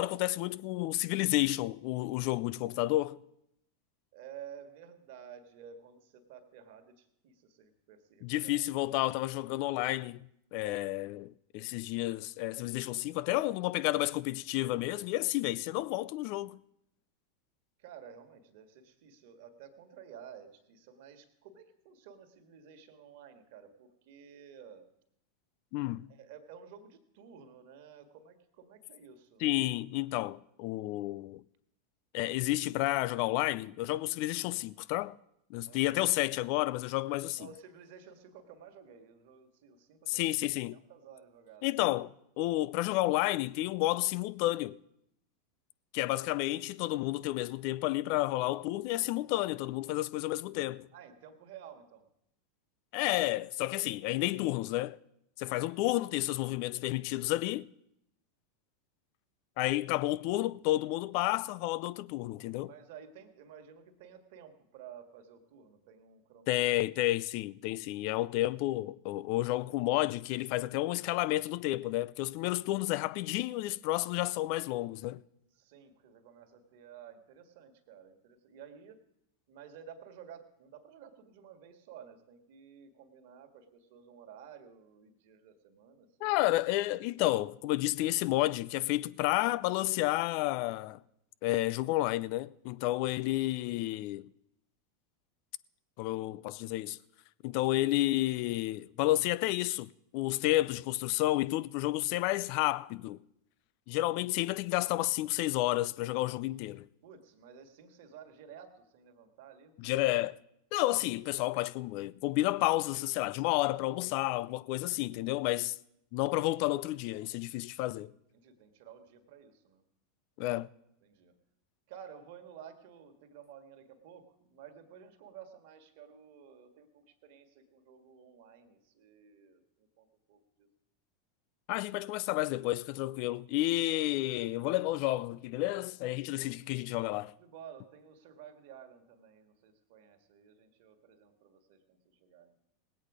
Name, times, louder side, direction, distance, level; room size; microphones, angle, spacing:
voice 1, 0.0-3.2 8.2-10.3 10.5-16.6 25.7-26.1 29.4-31.4 32.1-35.2 35.5-37.5 40.1-40.8 41.6-44.8 45.9-50.9 52.9-55.0 55.4-57.7 59.6-62.7 66.5-75.2 86.2-91.0 91.4-94.3 96.0-97.0 97.4-103.2 103.9-106.9 109.8-110.4 110.7-115.8 116.1-118.1 120.4-120.7 131.7-137.3, left 17 dB, 55° left, 0.5 m, -31 dB
voice 2, 4.1-8.7 17.8-24.9 26.1-29.5 35.6-36.0 37.4-40.4 40.7-41.7 50.9-52.1 62.7-66.7 75.6-79.0 79.5-86.3 107.0-109.7 118.3-119.8 121.0-121.3 121.9-130.7 137.4-142.5, right 8 dB, 60° right, 1.8 m, -53 dB
19.0 x 8.5 x 4.9 m
hypercardioid pair, 95°, 0 cm